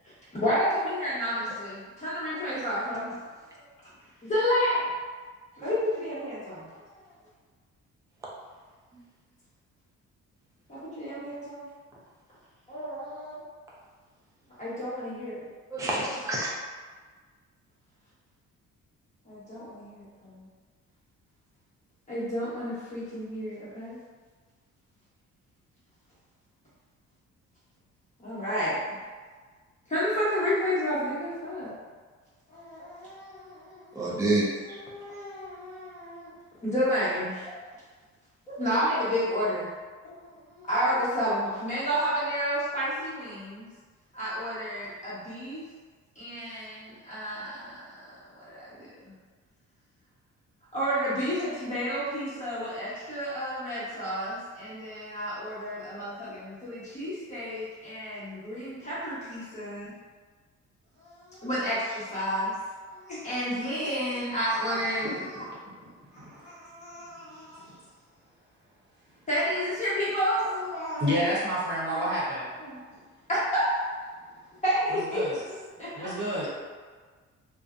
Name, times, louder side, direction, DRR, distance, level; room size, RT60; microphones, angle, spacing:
voice 1, 0.4-3.1 3.6-3.7 4.2-4.9 5.6-7.1 10.7-11.6 12.7-13.4 14.6-15.5 19.2-20.5 22.1-24.0 28.2-29.0 29.9-31.7 32.5-34.1 34.7-36.3 36.6-37.6 38.5-39.7 40.0-43.7 44.1-45.6 46.2-49.1 50.7-59.9 61.0-62.5 62.9-65.4 66.1-67.6 69.3-71.1 71.9-72.0 72.6-72.8 73.3-73.7 74.6-75.4 75.8-76.2, equal, 25° left, -11 dB, 1.2 m, -31 dB
voice 2, 15.7-16.5 33.9-34.5, right 2 dB, 10° right, -4 dB, 0.5 m, -27 dB
voice 3, 71.0-72.4 75.1-75.3 75.9-76.5, equal, 35° right, -8 dB, 1.0 m, -28 dB
2.5 x 2.1 x 2.4 m, 1.5 s
cardioid pair, 90°, 30 cm